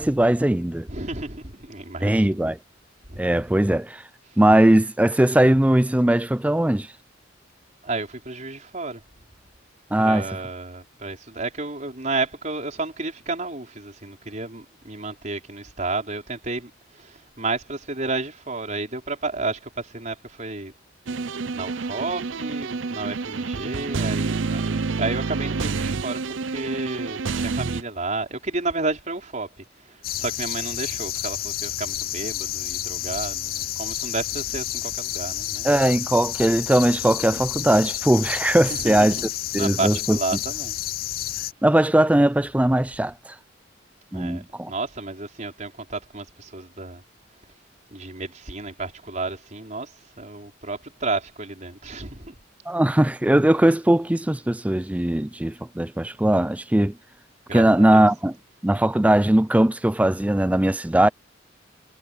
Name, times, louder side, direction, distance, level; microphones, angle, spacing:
voice 1, 0.0-0.9 2.0-2.6 3.2-4.0 4.4-6.9 9.9-10.3 35.6-39.2 39.5-40.2 41.6-43.1 44.1-44.7 52.7-56.9 57.5-58.3 58.6-61.1, right 1 dB, 5° right, 0.4 m, -19 dB
voice 2, 0.9-2.4 3.1-3.2 7.8-9.0 10.0-20.7 21.5-35.7 38.6-39.3 39.6-40.8 44.1-47.0 47.9-52.3 57.5-58.0, right 3 dB, 40° right, 4.9 m, -31 dB
sound 1, 21.1-27.8, right 4 dB, 80° right, 0.6 m, -28 dB
sound 2, 30.0-41.5, left 13 dB, 50° left, 0.6 m, -30 dB
head